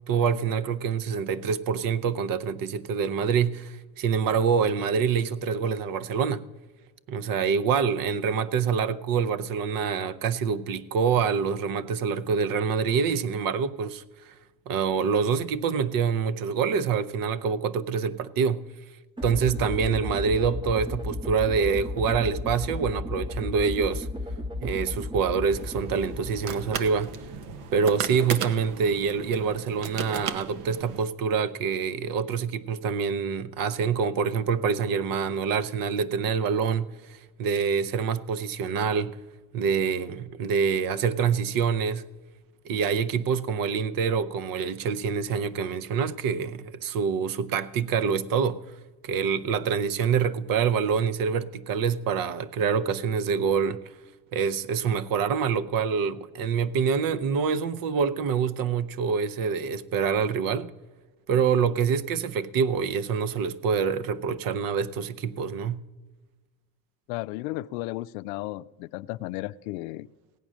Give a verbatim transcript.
tuvo al final creo que un sesenta y tres por ciento contra treinta y siete por ciento del Madrid. Sin embargo, el Madrid le hizo tres goles al Barcelona. O sea, igual, en remates al arco el Barcelona casi duplicó a los remates al arco del Real Madrid y sin embargo, pues eh, los dos equipos metieron muchos goles. Al final acabó cuatro tres el partido. Entonces también el Madrid optó esta postura de jugar al espacio, bueno, aprovechando ellos eh, sus jugadores que son talentosísimos arriba. Pero sí, justamente, y el, y el Barcelona adopta esta postura que otros equipos también hacen, como por ejemplo el Paris Saint-Germain o el Arsenal, de tener el balón, de ser más posicional, de, de hacer transiciones. Y hay equipos como el Inter o como el Chelsea en ese año que mencionas que su, su táctica lo es todo. Que el- la transición de recuperar el balón y ser verticales para crear ocasiones de gol es, es su mejor arma, lo cual, en mi opinión, eh, no es un fútbol que me gusta mucho ese de esperar al rival, pero lo que sí es que es efectivo y eso no se les puede re- reprochar nada a estos equipos, ¿no? Claro, yo creo que el fútbol ha evolucionado de tantas maneras que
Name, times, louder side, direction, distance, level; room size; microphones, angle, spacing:
voice 1, 0.1-6.4 7.1-14.3 14.7-18.6 19.2-24.1 24.6-27.1 27.7-39.2 39.5-42.0 42.6-48.6 49.0-53.8 54.3-60.7 61.3-65.8, right 6 dB, 50° right, 0.8 m, -26 dB
sound 1, 19.2-27.4, left 2 dB, 10° right, 0.8 m, -34 dB
Japan Elevator Buttons, 25.5-31.0, right 7 dB, 85° right, 1.1 m, -36 dB
voice 2, 67.1-70.1, left 18 dB, 90° left, 0.5 m, -34 dB
17.0 x 8.8 x 6.2 m
supercardioid pair, 100°, 43 cm